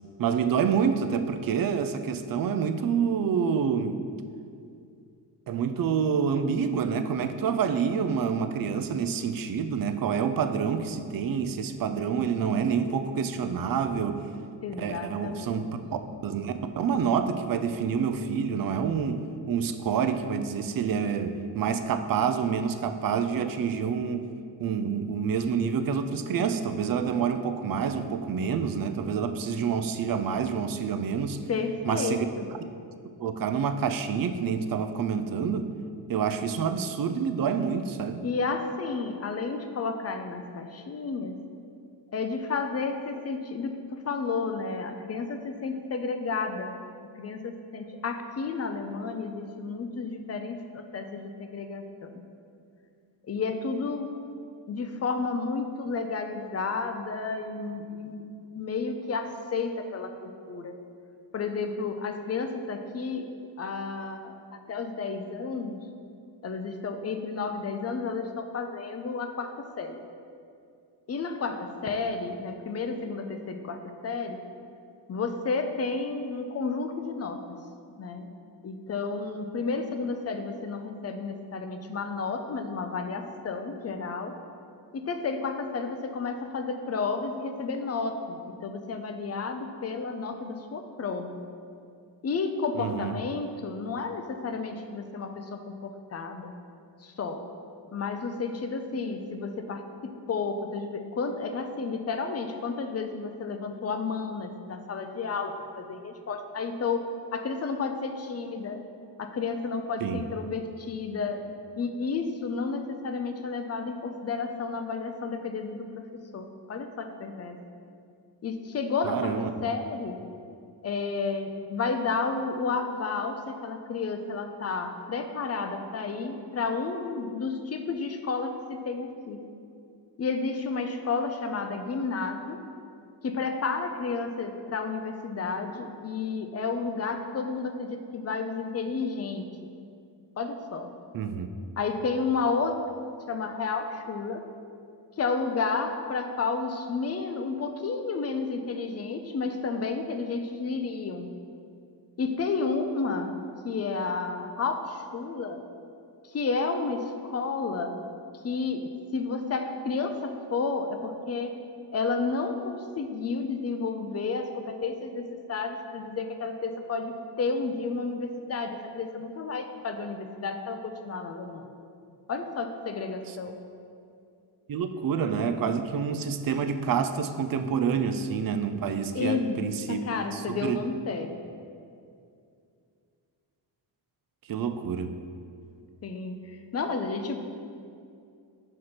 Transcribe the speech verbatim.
Mas me dói muito, até porque essa questão é muito é muito ambígua, né? Como é que tu avalia uma, uma criança nesse sentido, né? Qual é o padrão que se tem? Se esse padrão ele não é nem um pouco questionável, é, é um- são provas, né? Não é uma nota que vai definir o meu filho, não é um, um score que vai dizer se ele é mais capaz ou menos capaz de atingir um, um, o mesmo nível que as outras crianças. Talvez ela demore um pouco mais, um pouco menos, né? Talvez ela precise de um auxílio a mais, de um auxílio a menos, mas Perfeito. colocar numa caixinha, que nem tu estava comentando, eu acho isso um absurdo e me dói muito, sabe? E assim, além de colocar nas caixinhas, é de fazer se sentir do que tu falou, né? A criança se sente segregada. A criança se sente. Aqui na Alemanha existem muitos diferentes processos de segregação. E é tudo de forma muito legalizada e, e meio que aceita pela cultura. Por exemplo, as crianças aqui, ah, até os dez anos, elas estão, entre nove e dez anos, elas estão fazendo a quarta série. E na quarta série, né, primeira, segunda, terceira e quarta série, você tem um conjunto de notas, né? Então, primeira e segunda série você não recebe necessariamente uma nota, mas uma avaliação geral. E terceira e quarta série você começa a fazer provas e receber nota. Então, você é avaliado pela nota da sua prova. E Uhum. comportamento não é necessariamente que você é uma pessoa comportada só, mas no sentido assim, se você participou, quantas vezes, quanto, é assim, literalmente, quantas vezes você levantou a mão na, na sala de aula para fazer resposta. Aí, então, a criança não pode ser tímida, a criança não pode ser Sim. introvertida, e isso não necessariamente é levado em consideração na avaliação dependendo do professor. Olha só que perverso. E chegou na quarta Caramba. série, é, vai dar o, o aval se aquela criança ela está preparada para ir para um dos tipos de escola que se tem aqui. E existe uma escola chamada Gimnásio, que prepara a criança para a universidade e é o lugar que todo mundo acredita que vai os inteligentes. Olha só. Uhum. Aí tem uma outra que se chama Realschule, que é o lugar para qual os menos, um pouquinho menos inteligentes, mas também inteligentes iriam. E tem uma que é a Hauptschule, que é uma escola que, se você a criança for, é porque ela não conseguiu desenvolver as competências necessárias para dizer que aquela criança pode ter um dia uma universidade. Essa criança nunca vai fazer universidade se ela continuar na Alemanha. Olha só que segregação. Que loucura, né? Quase que um sistema de castas contemporâneo, assim, né? Num país que é, a E, princípio, cara, você deu o nome super. certo. Que loucura. Sim. Não, mas a gente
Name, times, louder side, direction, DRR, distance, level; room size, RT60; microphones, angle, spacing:
voice 1, 0.2-4.0 5.5-14.2 14.8-15.8 16.2-24.3 24.6-31.4 31.8-32.3 33.2-35.7 36.1-38.2 92.8-93.1 110.0-110.2 119.0-119.7 141.1-141.5 174.7-180.0 180.3-180.8 184.5-185.1, right 6 dB, 50° right, 9 dB, 0.5 m, -27 dB
voice 2, 14.6-15.7 31.5-32.5 38.2-41.4 42.1-46.7 47.2-52.2 53.2-54.1 54.7-58.2 58.5-60.8 61.3-63.3 63.6-65.8 66.4-70.0 71.1-74.4 75.1-77.6 78.0-78.3 78.6-84.4 84.9-91.5 92.2-96.6 97.0-97.4 97.9-108.8 109.2-116.0 116.3-117.6 118.4-120.2 120.8-129.4 130.2-132.6 133.2-139.5 140.4-140.9 141.8-142.8 143.3-144.4 145.2-151.3 152.2-153.4 153.6-155.6 156.2-158.0 158.4-161.6 161.9-171.7 172.3-173.6 179.1-179.6 179.9-181.3 186.0-187.4, left 4 dB, 35° left, 7 dB, 0.5 m, -31 dB
4.9 x 4.3 x 5.8 m, 2.4 s
cardioid pair, 85°, 45 cm